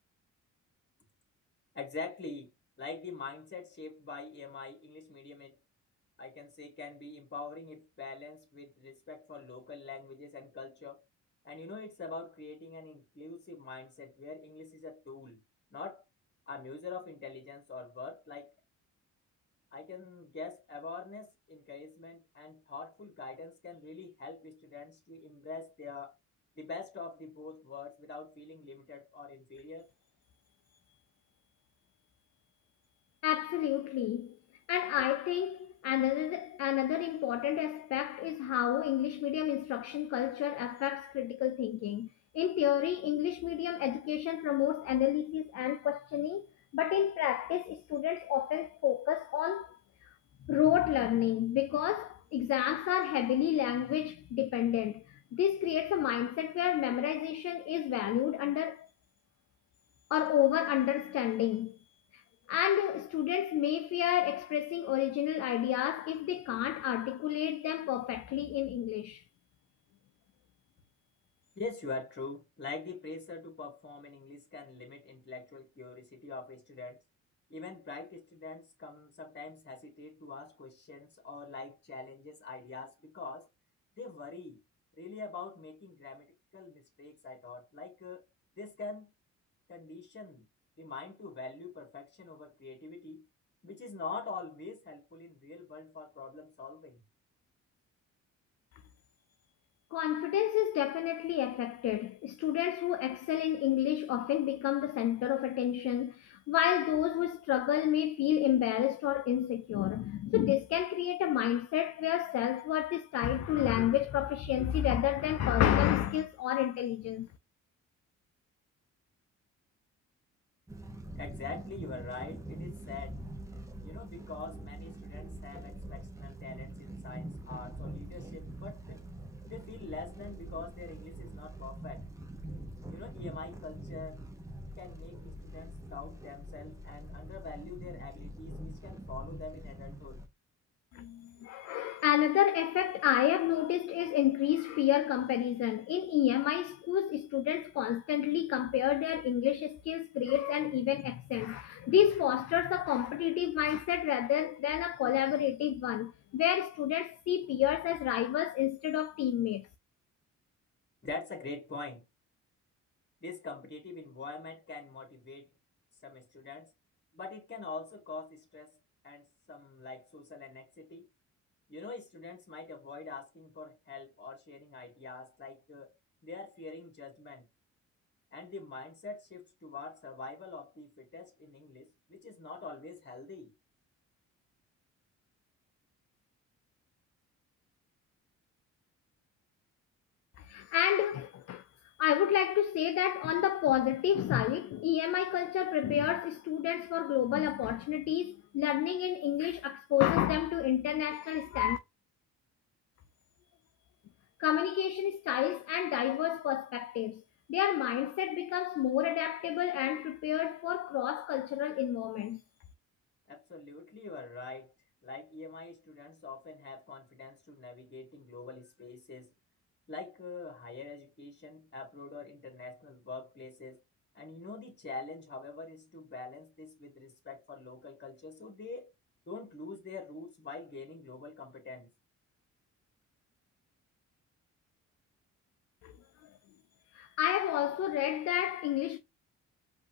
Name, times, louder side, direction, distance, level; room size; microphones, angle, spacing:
voice 1, 1.7-2.5 2.8-5.6 6.2-11.0 11.4-15.4 15.7-16.0 16.5-18.5 19.7-26.1 26.6-29.9 71.6-77.0 77.5-83.5 84.0-84.6 84.9-88.3 88.6-89.1 89.7-90.5 90.8-93.2 93.6-97.0 121.1-123.2 123.8-129.0 129.4-132.1 132.9-134.2 134.8-140.2 161.0-162.0 163.2-165.5 166.0-166.7 167.1-168.8 169.0-171.1 171.7-175.9 176.2-177.4 178.3-183.5 213.3-214.7 215.0-219.3 219.9-223.8 224.1-228.9 229.3-231.9, left 4 dB, 35° left, 1.7 m, -44 dB
voice 2, 33.2-34.4 34.7-42.1 42.3-49.8 50.5-58.9 60.1-61.8 62.1-62.2 62.5-69.2 99.9-117.3 140.9-159.7 190.4-191.6 192.0-201.8 204.4-207.2 207.5-212.4 235.8-235.9 236.9-239.0, left 12 dB, 60° left, 0.5 m, -30 dB
sound 1, 120.7-140.3, right 1 dB, 10° right, 0.9 m, -44 dB
5.0 x 2.7 x 2.8 m
cardioid pair, 90°, 30 cm